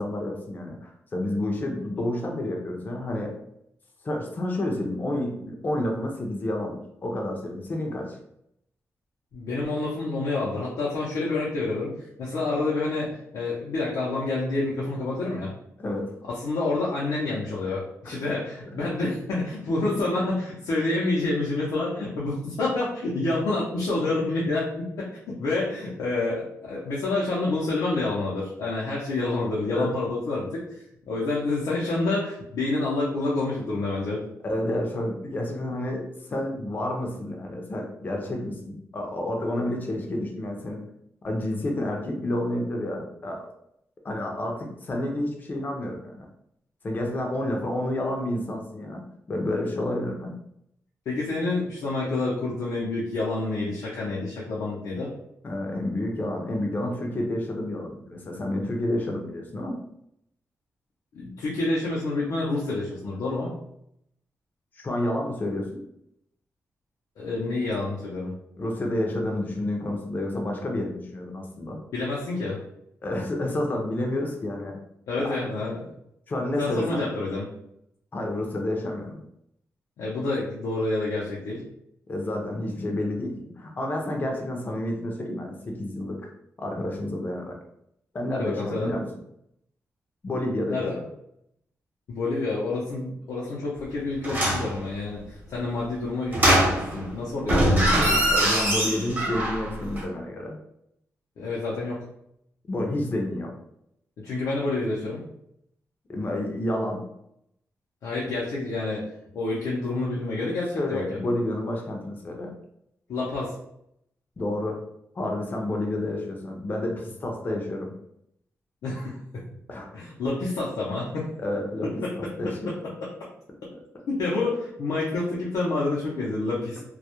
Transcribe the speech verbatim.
insanlar yapsın yani. Mesela biz bu işi doğuştan beri yapıyoruz ya. Hani sana, sana şöyle söyleyeyim. on lafına sekizi yalandır. O kadar söyleyeyim. Senin kaç? Benim on lafımın onu yalandır. Hatta sana şöyle bir örnek de veriyorum. Mesela arada bir hani e, bir dakika ablam geldi diye mikrofonu kapatırım ya. Evet. Aslında orada annen gelmiş oluyor. İşte ben de bunu sana söyleyemeyeceğim için falan bunu sana yalan atmış oluyorum yani. Ve e, mesela şu anda bunu söylemem de yalandır. Yani her şey yalandır. Yalan paradoksu artık. O yüzden sen şu anda beynin allak bullak olmuş bir durumda bence. Evet yani şu an gerçekten hani sen var mısın yani? Sen gerçek misin? Orada ona bile çelişkiye düştüm yani senin. Cinsiyetin erkek bile olmayabilir ya. ya. Hani artık seninle ilgili hiçbir şey inanmıyorum yani. Sen gerçekten on lafa, onu yalan bir insansın ya. Böyle, böyle bir şey olabilir mi? Peki senin şu zamana kadar kurduğun en büyük yalan neydi? Şaka neydi? Şaklabanlık neydi? Ee, en büyük yalan, en büyük yalan Türkiye'de yaşadığım yalan. Mesela sen beni Türkiye'de yaşadın biliyorsun ama. Türkiye'de yaşamıyorsunuz, büyük ihtimalle Rusya'da yaşıyorsunuz, doğru mu? Şu an yalan mı söylüyorsun? Ee, neyi yalan söylüyorum? Rusya'da yaşadığımı düşündüğün konusunda yoksa başka bir yerde düşünüyordun aslında. Bilemezsin ki. Esasen bilemiyoruz ki yani. Evet yani. evet. Şu an ne Sen sorma cevap vereceğim. Hayır, Rusya'da yaşamıyorum. E, bu da doğru ya da gerçek değil. E, zaten hiçbir şey belli değil. Ama ben sana gerçekten samimiyetini söyleyeyim yani sekiz yıllık arkadaşımıza dayanarak. Ben nerede yaşıyorum biliyor musun? Bolivya'da. Nerede? Bolivya, orasının, orasının çok fakir bir ülke olduğunu ama yani. Sen de maddi duruma yükselmişsin. Nasıl oluyor? Ben Bolivya'da hiç zengin yoksun demene göre. Evet zaten yok. Bu hiç zengin yok. Çünkü ben de Bolivya'da yaşıyorum. Yalan. Hayır gerçek yani o ülkenin durumunu bildiğime göre gerçek demek. Bolivya'nın başkentini söyle. La Paz. Doğru. Harbi sen Bolivya'da yaşıyorsun. Ben de Pistas'ta yaşıyorum. La Pistas'ta mı? Evet, La Pistas'ta yaşıyorum. Ya bu Minecraft'taki bir tane mağarada çok benziyor. La Pis.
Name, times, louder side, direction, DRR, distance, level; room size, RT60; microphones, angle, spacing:
voice 1, 0.0-3.3 4.0-8.2 15.8-16.1 29.7-29.9 34.4-40.8 41.2-43.5 44.0-46.3 46.8-49.0 49.3-50.3 55.4-59.8 64.8-65.8 68.6-71.8 73.0-74.8 75.2-75.4 76.3-77.0 78.1-79.2 82.1-86.3 86.6-87.6 88.1-89.1 90.2-90.9 98.3-100.5 102.7-103.5 106.1-107.0 110.7-112.5 114.4-114.8 115.2-117.9 119.7-119.9 121.4-122.7, left 1 dB, 30° left, 1 dB, 0.4 m, -29 dB
voice 2, 9.3-11.9 12.2-15.5 16.3-24.9 25.4-30.8 31.1-34.2 51.1-55.1 61.1-63.5 67.2-68.3 71.9-72.6 75.1-75.9 76.6-77.4 80.0-81.6 88.3-88.9 90.7-90.9 92.1-98.0 101.4-102.0 104.2-105.2 108.0-109.1 109.3-111.2 113.1-113.6 118.8-119.4 119.9-121.3 122.0-122.1 124.2-126.8, left 2 dB, 90° left, -5 dB, 0.5 m, -28 dB
sound 1, 94.2-94.7 96.3-97.1 97.4-99.7 100.0-100.1, right 1 dB, 35° right, 0.8 m, -22 dB
2.2 x 2.0 x 2.8 m, 0.76 s
wide cardioid pair, 130°, 6 cm